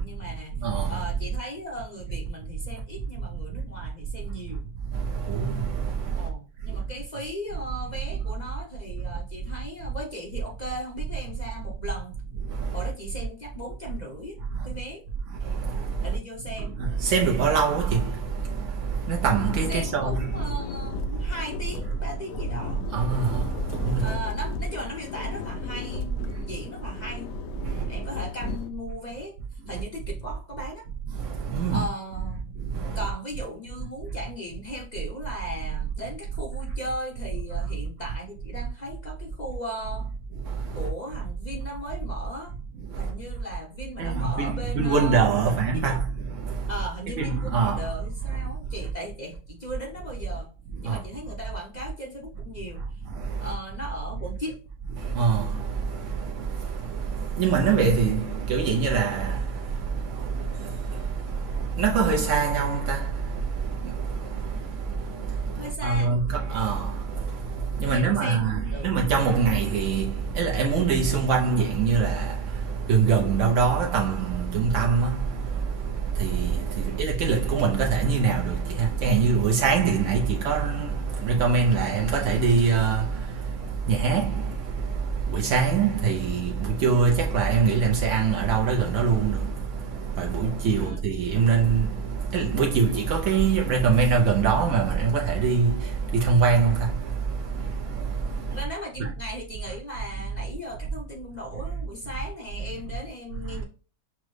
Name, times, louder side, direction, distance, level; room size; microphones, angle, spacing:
voice 1, 0.0-0.6 0.9-4.6 6.1-12.2 12.7-15.0 16.0-16.7 19.7-22.8 24.0-27.3 27.7-29.3 29.7-30.8 31.7-32.4 32.9-40.1 40.7-42.5 43.0-46.0 46.7-50.5 50.8-52.8 53.4-54.6 65.6-66.1 67.8-68.9 76.9-77.3 90.7-91.0 98.5-103.6, equal, 50° left, 0.5 m, -37 dB
voice 2, 0.6-1.0 4.9-6.3 6.7-6.8 12.5-12.9 14.6-14.7 15.3-16.1 16.6-20.3 21.1-21.2 22.5-22.6 22.9-24.2 27.6-27.9 31.1-31.8 32.6-33.1 40.4-40.9 42.9-43.1 44.0-46.7 47.2-47.9 50.8-51.0 53.0-53.5 55.0-98.6 99.0-99.1 103.5-103.6, right 5 dB, 70° right, 0.7 m, -24 dB
sound 1, 19.3-28.7, left 5 dB, 80° left, 1.2 m, -35 dB
5.8 x 2.1 x 3.1 m
omnidirectional pair, 1.8 m